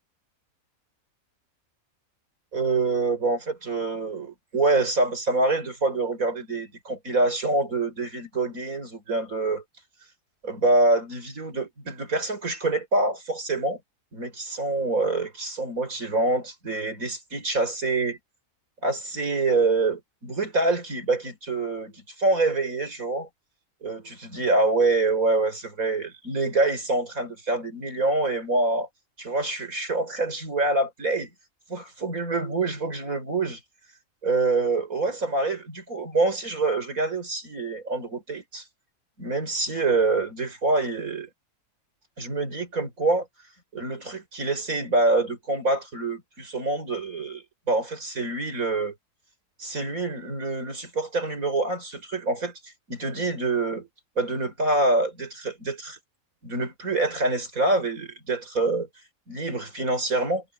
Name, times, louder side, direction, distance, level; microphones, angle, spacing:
voice 1, 2.5-9.6 10.4-13.8 14.1-18.2 18.8-23.3 23.8-28.9 29.2-31.3 31.7-33.6 34.2-38.6 39.2-41.3 42.2-43.3 43.7-48.9 49.6-53.9 54.2-56.0 56.4-58.9 59.3-60.4, right 2 dB, 65° right, 5.7 m, -26 dB
omnidirectional pair, 1.5 m